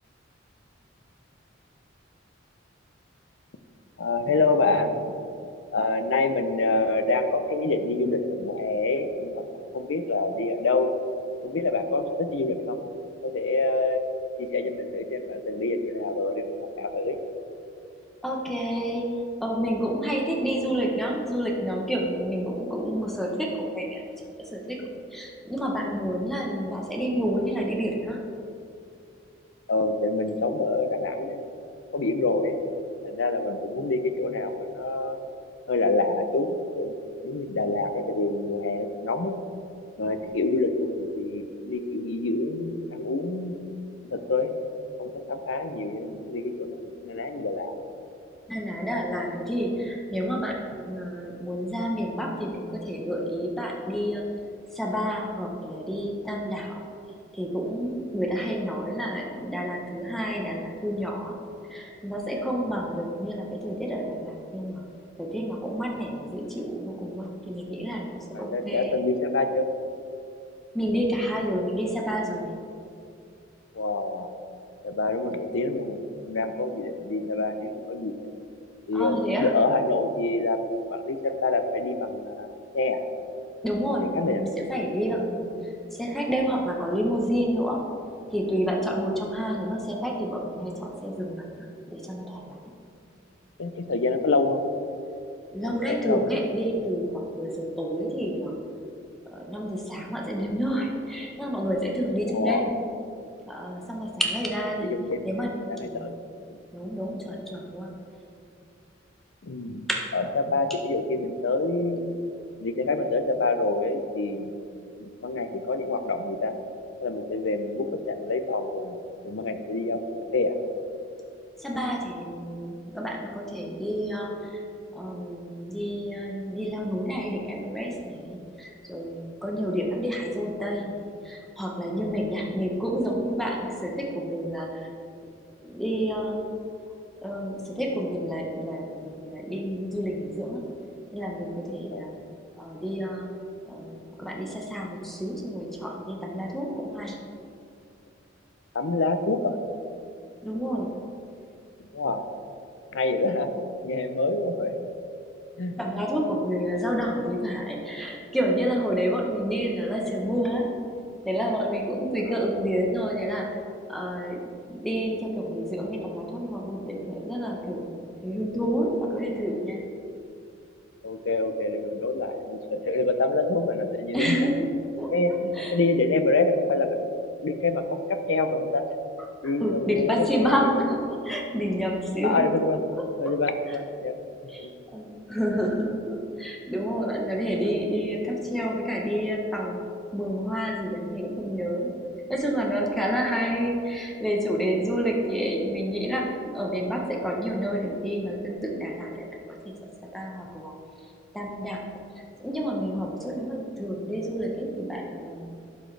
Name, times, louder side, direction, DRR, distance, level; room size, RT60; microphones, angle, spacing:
voice 1, 4.0-5.2 5.7-10.9 11.4-12.8 13.2-14.0 14.4-17.2 29.7-31.5 31.9-32.6 33.0-35.2 35.7-36.5 36.8-36.9 37.2-39.4 40.0-43.5 44.1-44.5 45.0-47.9 68.3-69.7 73.7-74.3 74.8-78.3 78.9-80.6 80.9-82.5 82.7-83.0 84.1-84.4 93.6-94.6 95.6-96.3 102.2-102.7 104.8-106.2 109.4-109.9 110.1-112.1 112.6-114.5 115.0-116.6 117.0-119.0 119.2-120.0 120.3-120.5 141.9-142.1 148.7-149.6 151.9-152.2 152.9-153.5 153.8-154.7 155.6-155.8 162.3-162.4 171.0-174.4 175.1-177.1 177.4-178.8 179.4-180.8 182.2-182.8 183.2-184.2 184.6-184.7, left 3 dB, 80° left, 9 dB, 0.6 m, -26 dB
voice 2, 18.2-19.1 19.4-28.2 40.1-40.3 48.5-50.6 50.8-54.2 54.7-56.8 57.3-61.3 61.7-64.8 65.2-68.9 70.7-72.6 78.9-79.5 83.6-87.8 88.3-91.7 91.9-92.6 95.5-98.5 99.3-102.7 103.5-105.0 105.2-105.6 105.8-106.0 106.7-107.9 109.9-110.0 121.6-124.6 124.9-134.9 135.6-136.4 137.2-140.6 141.1-142.2 142.6-143.3 143.7-147.2 150.4-150.9 155.8-160.7 161.3-163.5 163.9-169.8 174.1-174.7 175.0-175.7 179.6-182.4 182.9-183.3 183.7-183.8 184.5-191.9 192.3-199.3 200.1-200.7 201.3-201.8 202.4-205.5, equal, ahead, -2 dB, 0.8 m, -29 dB
11.5 x 6.2 x 3.3 m, 2.5 s
head